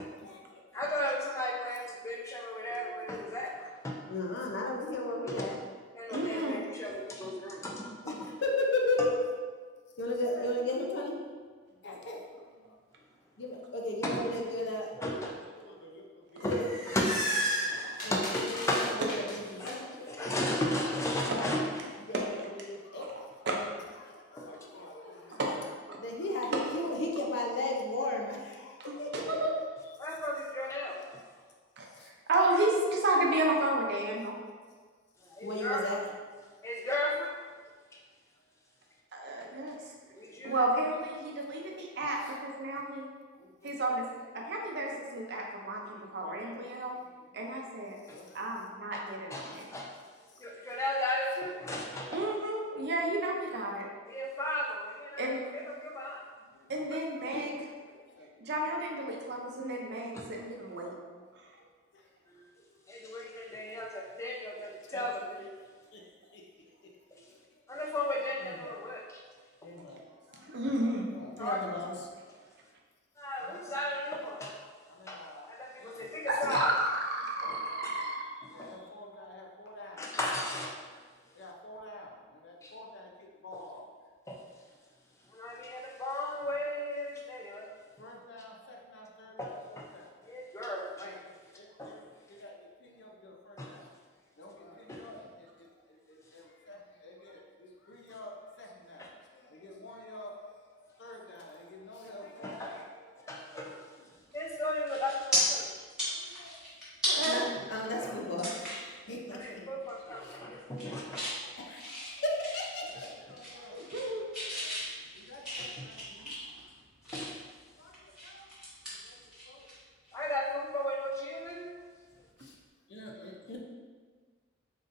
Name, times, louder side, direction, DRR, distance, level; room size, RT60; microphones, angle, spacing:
voice 1, 0.2-0.9 2.6-3.0 4.1-5.6 6.9-7.5 8.0-8.1 8.4-9.2 10.0-11.1 11.8-12.8 13.4-14.9 15.2-15.3 15.6-16.7 17.5-18.8 19.2-20.3 22.1-23.3 24.0-25.4 26.0-29.3 31.1-31.2 31.9-32.1 35.4-36.0 40.0-40.4 41.7-41.8 43.3-43.7 45.9-46.6 48.1-48.7 56.6-56.8 57.2-58.6 59.2-59.4 60.8-60.9 61.6-61.7 63.7-63.8 64.9-65.0 65.9-66.0 66.3-66.4 68.4-68.7 69.6-70.0 70.3-70.5 71.1-71.9 72.2-72.3 73.4-73.6 74.9-75.5 75.8-76.5 77.3-78.2 78.5-80.1 81.3-83.1 83.4-83.9 88.0-90.1 91.0-91.2 91.5-92.0 92.3-92.5 92.8-93.9 94.4-95.3 95.6-100.5 101.0-102.9 106.0-106.5 107.0-108.7 109.1-109.7 110.3-110.4 111.6-113.9 114.5-114.8 115.2-116.4 117.8-117.9 118.2-118.5 119.0-119.1 119.5-119.7 122.4-122.5 122.9-123.6, left 2 dB, 65° left, 0 dB, 0.6 m, -38 dB
voice 2, 0.7-4.0 5.9-8.3 9.0-9.1 14.1-14.2 15.0-15.3 16.4-16.6 16.9-17.1 18.0-18.9 19.6-19.8 20.1-22.0 24.4-24.5 30.0-31.0 35.2-35.8 36.6-37.3 40.1-40.5 48.1-48.2 49.3-50.0 50.4-52.2 54.1-56.2 56.9-57.0 60.1-60.3 62.3-62.4 62.9-65.5 67.1-67.2 67.7-69.2 71.4-71.7 73.2-74.6 75.0-75.2 75.5-76.7 77.4-77.9 78.6-78.7 80.0-80.8 82.6-82.7 83.5-83.6 84.3-84.4 85.2-87.7 89.4-89.9 90.2-91.2 91.8-91.9 93.6-93.7 94.9-95.0 98.1-98.2 99.0-99.1 102.4-102.8 103.3-103.8 104.3-105.8 108.0-108.2 109.3-111.2 115.6-115.9 117.1-117.3 120.1-121.7, left 1 dB, 15° left, -1 dB, 0.5 m, -35 dB
voice 3, 6.1-6.6 17.7-18.0 21.3-21.4 22.1-22.2 23.5-23.6 25.3-25.5 25.9-26.0 26.5-26.6 28.8-29.5 31.8-31.9 32.3-34.3 39.1-39.8 40.4-43.1 43.6-44.0 44.3-45.8 46.1-47.0 47.3-48.0 48.3-49.7 52.1-53.9 55.2-55.4 56.7-57.5 58.4-60.9 61.4-61.5 70.5-71.0 76.3-78.3 107.1-107.5 113.7-114.3, right 1 dB, 60° right, 0 dB, 0.6 m, -32 dB
sound 1, 16.4-19.7, equal, 50° left, 1.2 m, -34 dB
sound 2, 104.3-104.5 104.9-105.4 105.8-107.3 107.8-107.9 108.4-108.9 109.3-109.5 109.8-110.2 110.6-111.4 111.8-113.1 113.4-114.1 114.3-117.5 117.9-119.8 120.0-120.2 122.1-122.3, equal, 5° right, 1.1 m, -36 dB
3.9 x 3.7 x 2.6 m, 1.5 s
head